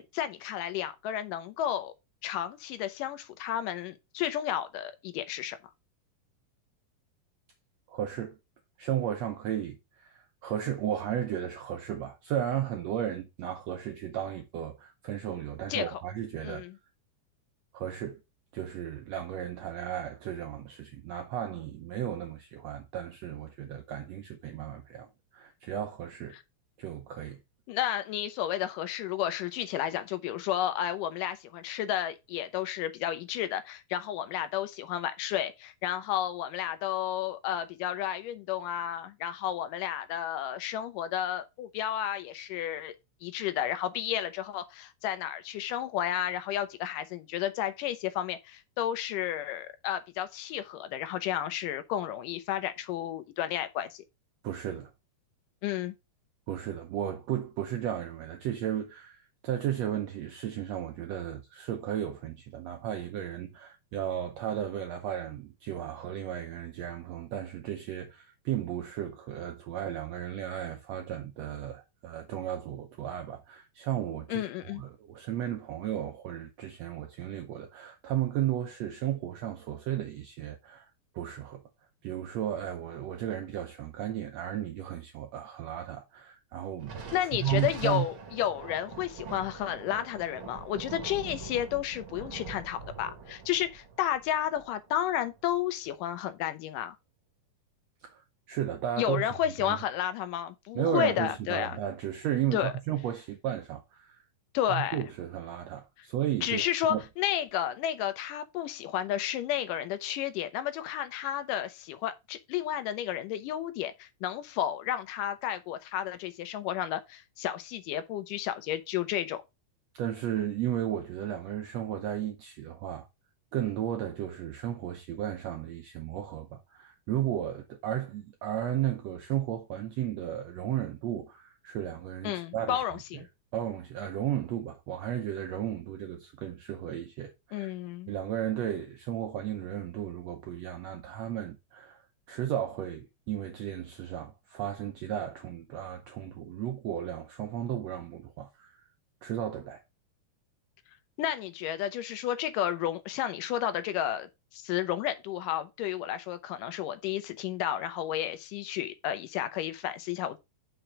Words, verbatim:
在你看来，两个人能够长期的相处，他们最重要的一点是什么？合适，生活上可以合适，我还是觉得是合适吧。虽然很多人拿合适去当一个分手理由，但是我还是觉得合适就是两个人谈恋爱最重要的事情。哪怕你没有那么喜欢，但是我觉得感情是可以慢慢培养的，只要合适就可以。那你所谓的合适，如果是具体来讲，就比如说，哎，我们俩喜欢吃的也都是比较一致的，然后我们俩都喜欢晚睡，然后我们俩都呃比较热爱运动啊，然后我们俩的生活的目标啊也是一致的，然后毕业了之后在哪儿去生活呀，然后要几个孩子，你觉得在这些方面都是呃比较契合的，然后这样是更容易发展出一段恋爱关系？不是的，嗯。不是的，我不不是这样认为的。这些在这些问题事情上，我觉得是可以有分歧的。哪怕一个人要他的未来发展计划和另外一个人截然不同，但是这些并不是可阻碍两个人恋爱发展的呃重要阻阻碍吧。像我之前我我身边的朋友或者之前我经历过的，他们更多是生活上琐碎的一些不适合。比如说，哎，我我这个人比较喜欢干净，而你就很喜欢、呃、很邋遢。然后，那你觉得有有人会喜欢很邋遢的人吗？我觉得这些都是不用去探讨的吧。就是大家的话，当然都喜欢很干净啊。是的，大家有人会喜欢很邋遢吗？不会的，对啊，只是因为他生活习惯上，对，就是很邋遢，所以只是说那个那个他不喜欢的是那个人的缺点，那么就看他的喜欢另外的那个人的优点能否让他盖过他的这些生活上的小细节、不拘小节，就这种。但是因为我觉得两个人生活在一起的话，更多的就是生活习惯上的一些磨合吧。如果而而那个生活环境的容忍度是两个人嗯包容性。包容性啊，容忍度吧，我还是觉得容忍度这个词更适合一些。嗯，两个人对生活环境的容忍度如果不一样，那他们迟早会因为这件事上发生极大的冲啊冲突。如果两双方都不让步的话，迟早得来。那你觉得就是说这个容，像你说到的这个词容忍度哈，对于我来说可能是我第一次听到，然后我也吸取呃一下，可以反思一下我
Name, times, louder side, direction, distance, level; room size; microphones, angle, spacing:
voice 1, 0.0-1.9 2.2-5.6 15.7-16.0 16.4-16.8 26.3-26.4 27.7-43.0 43.2-54.0 55.6-56.0 74.3-74.8 87.1-97.0 99.0-101.8 102.5-102.7 104.5-105.0 106.4-119.4 132.2-133.3 137.5-138.1 151.2-160.4, left 11 dB, 80° left, 2.4 m, -32 dB
voice 2, 7.9-8.4 8.8-16.6 17.7-18.2 18.5-26.4 26.8-27.4 54.4-54.9 56.5-74.5 74.7-80.9 81.1-81.6 82.0-88.1 98.0-99.3 99.6-99.8 100.7-104.2 104.7-107.0 119.9-123.1 123.5-132.8 133.5-137.7 138.1-148.9 149.2-149.8, right 11 dB, 80° right, 1.5 m, -34 dB
Thunder, 86.8-95.6, right 5 dB, 45° right, 2.0 m, -44 dB
5.8 x 4.5 x 5.0 m
omnidirectional pair, 3.8 m